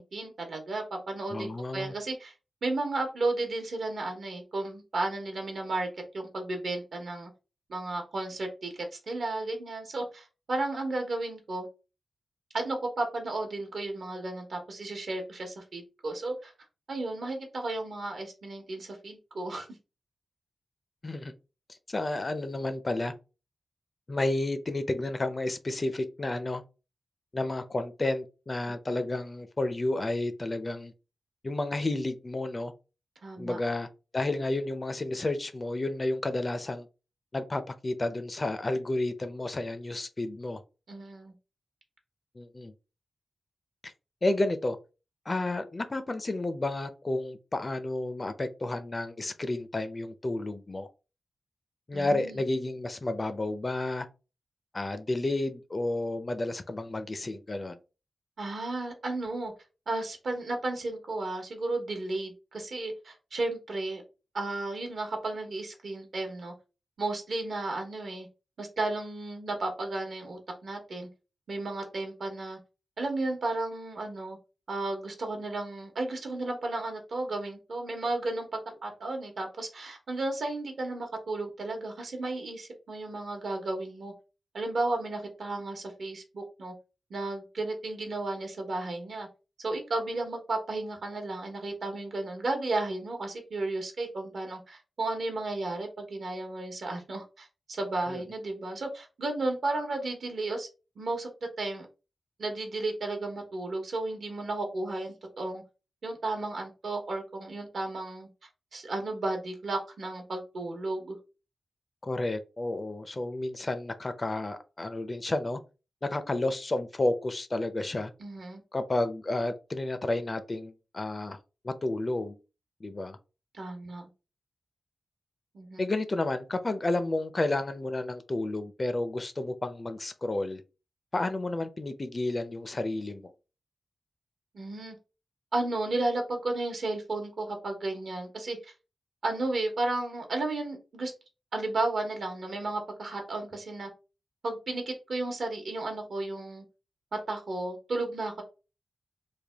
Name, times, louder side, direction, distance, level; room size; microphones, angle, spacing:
voice 1, 0.0-2.3 2.6-5.9 6.1-7.3 7.7-11.7 12.5-16.5 16.9-19.7 33.2-33.6 40.9-41.3 51.9-52.4 58.4-59.5 59.9-64.0 64.3-66.5 67.0-68.3 68.6-71.1 71.5-72.6 73.0-74.4 74.7-84.1 84.5-86.7 87.1-89.3 89.6-100.7 101.0-101.3 101.6-101.9 102.4-105.6 106.0-108.3 108.7-111.2 118.2-118.6 123.5-124.1 125.5-125.9 134.5-134.9 135.5-138.7 139.2-141.1 141.5-143.9 144.4-146.6 147.1-148.4, right 2 dB, 75° right, 1.0 m, -33 dB
voice 2, 1.3-1.9 21.0-21.3 21.9-23.1 24.1-26.6 27.3-30.9 31.4-32.7 33.4-33.9 34.1-36.9 37.3-40.6 42.4-42.7 43.8-43.9 44.2-44.8 45.3-50.9 51.9-54.1 54.7-57.8 98.1-98.2 112.0-115.6 116.0-118.1 118.7-121.4 121.6-122.4 122.8-123.2 125.8-130.6 131.1-133.3, left 2 dB, 35° left, 0.4 m, -31 dB
3.3 x 2.2 x 3.4 m
wide cardioid pair, 85°, 0 cm